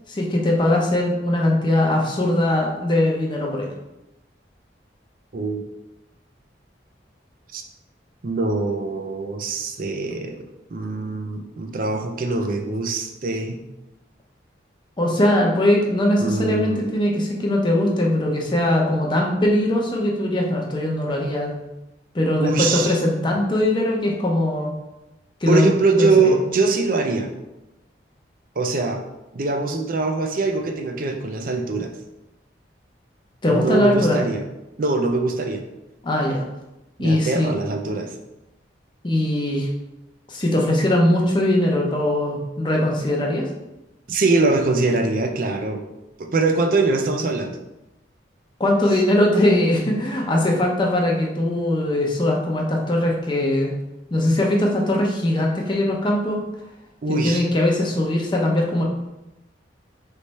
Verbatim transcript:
si es que te pagasen una cantidad absurda de dinero por ello. Uh, no sé. Mm, un trabajo que no me guste. O sea, puede- no necesariamente Mm, tiene que ser que no te guste, pero que sea como tan peligroso que tú dirías, no, esto yo no lo haría. Pero después te ush. ofrecen tanto dinero que es como que Por lo ejemplo, yo, pensaría. yo sí lo haría. O sea, digamos un trabajo así, algo que tenga que ver con las alturas. ¿Te gusta No la me altura? gustaría. No, no me gustaría. Ah, ya. Me Y aterran las si, alturas. y si te ofrecieran mucho dinero, ¿lo reconsiderarías? Sí, lo reconsideraría, claro. Pero ¿de cuánto dinero estamos hablando? ¿Cuánto dinero te hace falta para que tú eh, subas como estas torres que... No sé si has visto estas torres gigantes que hay en los campos, que Uy, tienen que a veces subirse a cambiar como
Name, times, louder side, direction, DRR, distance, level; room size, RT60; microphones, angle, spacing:
voice 1, 0.1-3.7 15.0-21.6 22.1-24.7 25.4-25.7 26.0-26.3 33.4-34.2 36.0-36.4 37.0-37.5 39.0-39.7 40.3-43.5 48.6-53.7 54.1-56.4 57.1-58.8, left 1 dB, 25° left, -1 dB, 0.6 m, -20 dB
voice 2, 8.2-10.4 10.7-13.6 16.2-16.8 22.4-22.9 25.5-27.3 28.6-29.0 29.3-31.9 33.5-34.4 34.8-35.6 37.0-38.1 44.1-45.8 46.2-47.6 57.0-57.4, right 3 dB, 50° right, 5 dB, 0.4 m, -22 dB
3.3 x 3.2 x 4.1 m, 0.95 s
head